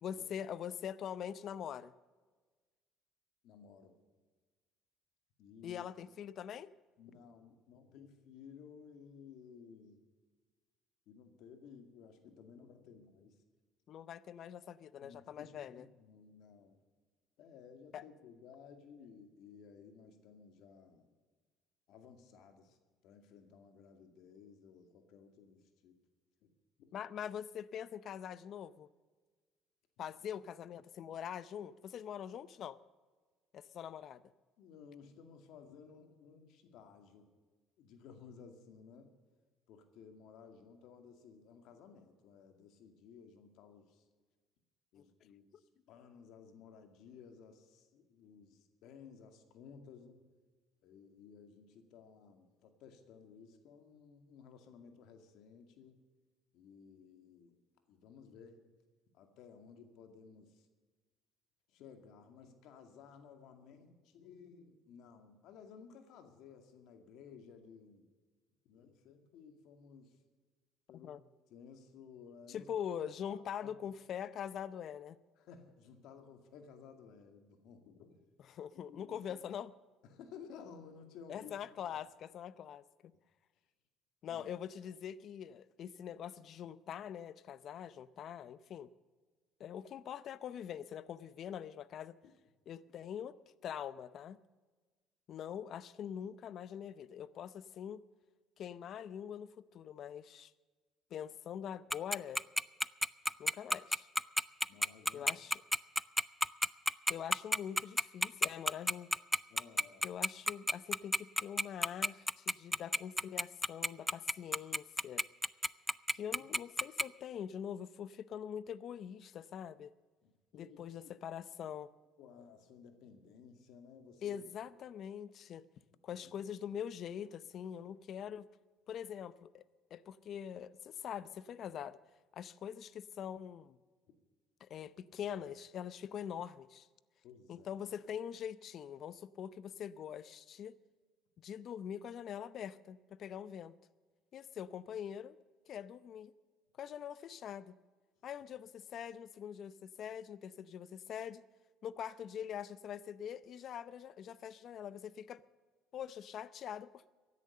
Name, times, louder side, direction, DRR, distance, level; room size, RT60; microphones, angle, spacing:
voice 1, 0.0-1.9 5.6-6.7 13.9-15.8 17.9-18.0 26.9-28.9 30.0-32.8 33.5-34.2 71.0-71.2 72.5-75.2 78.5-79.7 81.3-83.1 84.2-88.9 89.6-92.2 92.7-93.3 93.6-94.4 95.3-98.0 98.6-100.5 101.1-102.4 103.4-104.1 105.1-105.6 107.1-109.1 110.0-115.2 116.1-119.9 120.5-121.9 124.2-125.6 126.0-128.5 128.9-129.6 129.9-132.0 132.3-133.8 134.6-136.9 137.5-140.7 141.4-143.8 144.3-145.4 145.7-146.3 146.8-147.8 148.2-151.4 151.8-155.4 155.9-157.1, left 9 dB, 55° left, 17 dB, 0.6 m, -44 dB
voice 2, 3.4-4.0 5.4-5.8 7.0-10.0 11.1-13.4 15.0-16.8 17.4-21.1 21.9-22.8 23.0-26.0 26.4-26.5 26.8-27.0 34.6-37.3 37.8-39.1 39.7-44.0 44.9-50.3 50.8-56.0 56.5-57.6 57.9-58.7 59.1-60.7 61.7-68.1 68.6-70.2 70.9-71.2 71.5-72.7 73.3-73.7 75.4-78.3 78.9-79.4 80.0-81.5 84.3-84.4 92.2-92.3 104.7-105.3 109.5-110.1 116.4-116.5 120.2-120.8 122.2-124.8 126.1-126.3 137.2-137.7, left 6 dB, 75° left, 7 dB, 2.2 m, -56 dB
Tick-tock, 101.9-117.0, equal, 5° left, 0.3 m, -30 dB
16.0 x 10.5 x 6.7 m, 1.4 s
cardioid pair, 115°, 0 cm